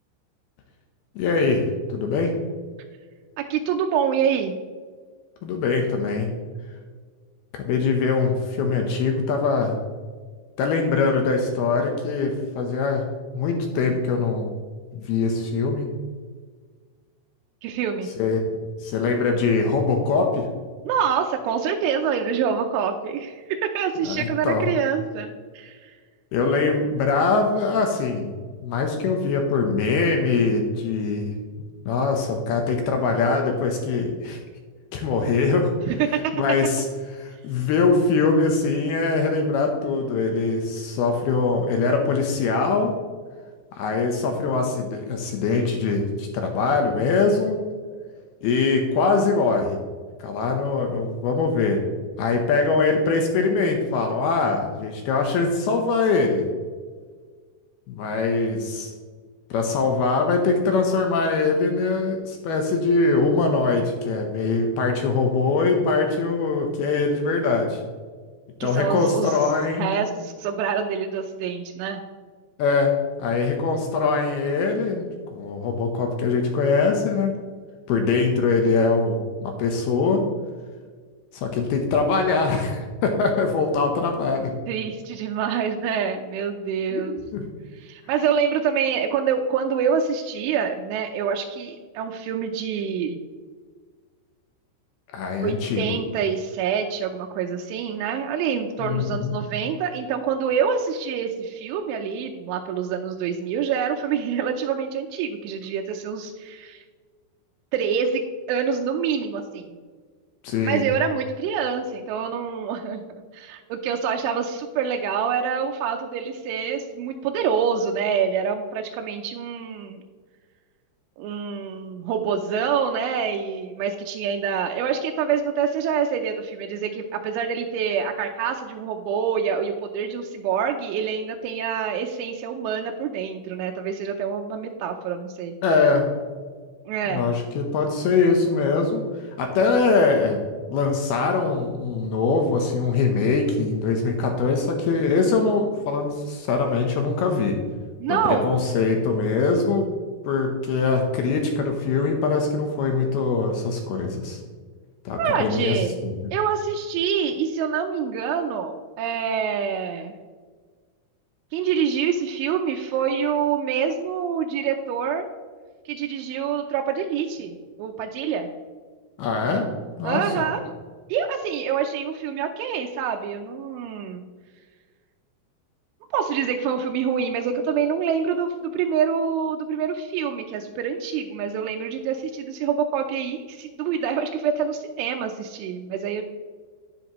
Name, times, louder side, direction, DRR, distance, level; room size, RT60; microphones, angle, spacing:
voice 1, 1.2-2.3 5.4-6.3 7.5-9.8 10.6-13.1 13.3-14.5 14.9-15.9 18.2-18.4 18.8-20.5 24.0-24.7 26.3-28.3 28.6-31.3 31.8-34.4 34.9-35.7 36.3-36.9 37.2-42.9 43.8-47.6 48.4-49.8 50.2-51.8 52.2-56.5 57.9-58.9 59.5-67.8 68.6-69.9 72.6-72.9 73.2-75.1 75.3-77.3 77.9-80.2 81.3-84.5 86.9-87.0 87.3-87.5 95.1-96.0 98.8-99.4 110.4-110.8 135.6-136.1 137.1-139.0 139.4-140.4 140.7-147.6 148.1-149.9 150.3-154.4 155.1-155.8 156.0-156.3 169.2-169.7 170.0-170.2, left 4 dB, 75° left, 3 dB, 2.4 m, -22 dB
voice 2, 3.4-4.6 17.6-18.1 20.9-26.0 35.9-36.2 68.6-69.4 69.7-72.0 84.7-87.2 87.8-93.2 95.4-106.8 107.7-108.2 108.5-109.8 110.6-120.0 121.2-135.5 136.9-137.3 148.0-148.6 155.2-156.0 156.3-160.2 161.5-165.3 165.9-168.5 170.0-170.6 171.1-174.2 176.1-186.2, right 7 dB, 85° right, 3 dB, 3.0 m, -26 dB
11.0 x 10.5 x 3.0 m, 1.5 s
omnidirectional pair, 5.5 m